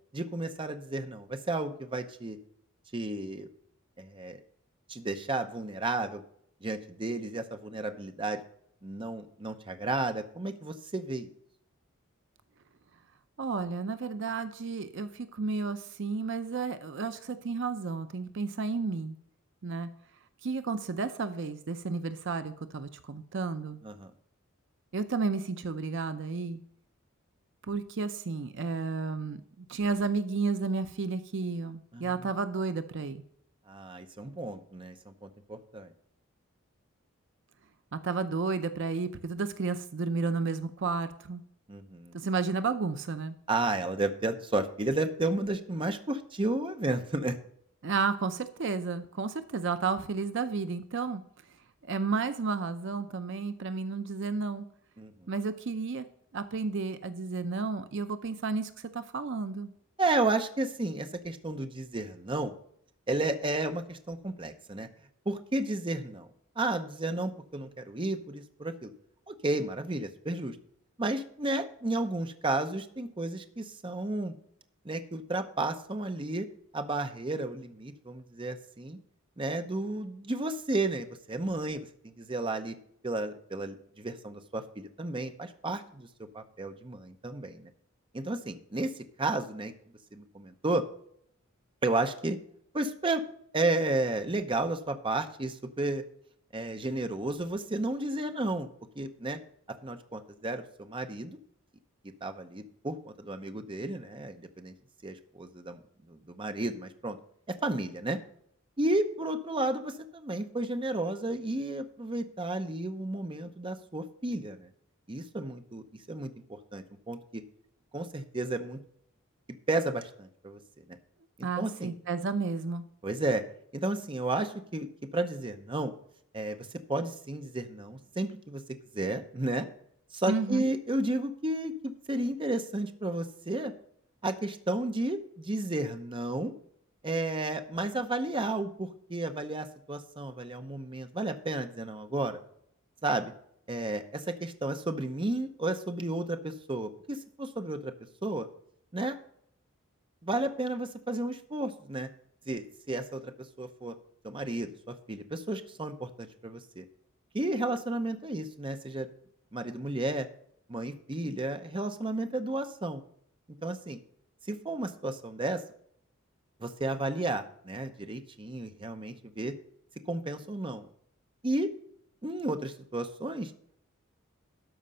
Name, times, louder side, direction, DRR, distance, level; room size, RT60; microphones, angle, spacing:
voice 1, 0.1-2.4 2.9-3.5 4.0-4.4 4.9-6.2 6.6-8.4 8.8-11.3 23.8-24.1 31.9-32.1 33.7-35.9 41.7-42.1 43.5-47.4 55.0-55.1 60.0-62.5 63.1-64.9 65.3-66.3 66.6-68.9 69.3-70.6 71.0-74.3 74.8-76.5 76.7-79.0 79.4-82.8 83.0-86.1 86.3-87.7 88.1-88.9 89.2-89.7 90.1-90.8 91.8-92.4 92.7-93.2 93.5-96.0 96.5-98.7 99.0-99.4 99.8-101.4 102.2-104.7 105.0-105.8 106.1-107.2 107.6-108.2 108.8-114.7 115.1-115.8 116.1-116.3 116.7-117.4 117.9-118.8 119.7-120.6 120.9-121.0 121.5-121.9 123.0-123.4 123.7-124.9 125.1-125.9 126.3-126.6 126.9-128.6 128.9-129.7 130.1-133.7 134.2-136.5 137.0-142.4 143.0-143.3 143.7-147.9 148.2-148.5 148.9-149.2 150.2-152.1 152.5-153.3 153.6-153.9 154.2-156.8 157.3-159.1 159.5-160.3 160.7-163.0 163.6-164.0 164.5-165.6 166.6-169.5 170.1-170.8 171.4-171.7 172.2-173.5, right 2 dB, 25° right, 7 dB, 0.8 m, -32 dB
voice 2, 13.4-19.2 19.6-19.9 20.4-23.8 24.9-26.6 27.7-33.2 37.9-41.4 42.1-43.4 47.8-51.2 51.8-54.7 55.3-56.0 56.3-59.7 121.4-122.8 130.3-130.7, right 4 dB, 60° right, 11 dB, 0.6 m, -32 dB
12.5 x 5.1 x 5.5 m, 0.68 s
head